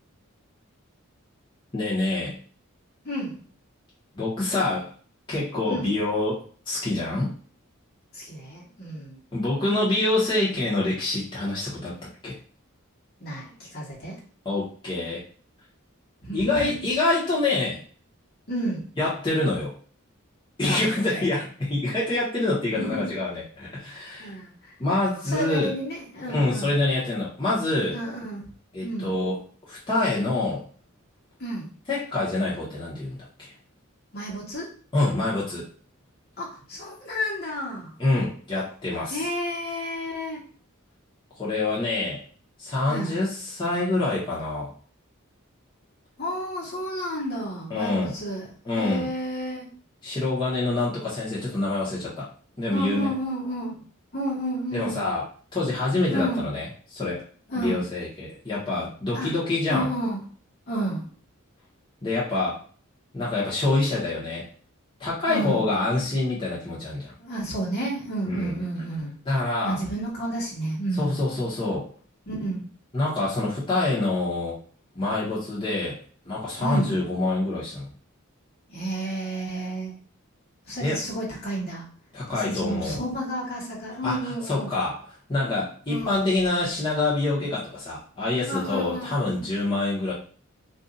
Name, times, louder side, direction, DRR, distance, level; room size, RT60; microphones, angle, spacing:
voice 1, 1.7-2.4 4.1-4.9 5.3-7.3 9.3-12.0 12.2-12.4 14.4-15.2 16.3-17.8 19.0-19.7 20.6-24.3 24.8-25.7 26.3-28.0 28.7-29.4 29.7-30.6 31.9-33.5 34.9-35.7 38.0-39.3 41.4-42.2 42.6-44.7 47.7-48.1 48.6-49.1 50.0-52.2 52.6-53.1 54.7-55.2 55.5-56.7 56.9-57.2 57.6-59.9 62.0-62.6 63.1-64.5 65.0-67.1 68.2-68.6 69.3-69.8 71.0-71.9 72.9-74.6 74.9-76.0 76.2-77.9 80.8-81.0 82.1-83.0 84.0-85.0 85.3-90.1, left 2 dB, 25° left, -8 dB, 1.1 m, -26 dB
voice 2, 3.0-3.4 5.7-5.9 8.1-9.2 13.2-14.2 16.2-16.7 18.5-18.9 20.6-21.4 22.7-23.1 24.2-24.7 25.3-26.8 27.9-29.1 31.4-31.7 34.1-34.7 36.4-38.0 39.1-40.4 42.8-43.2 46.2-49.7 52.7-53.9 54.1-55.2 56.1-56.5 57.5-57.9 59.1-59.3 59.7-60.2 60.7-61.1 65.2-65.6 67.2-69.1 69.6-71.2 72.3-72.6 76.6-77.0 78.7-80.0 80.7-81.9 82.3-84.8 85.9-86.3 88.4-89.5, right 1 dB, 50° left, -4 dB, 1.3 m, -31 dB
2.7 x 2.6 x 3.8 m, 0.43 s
head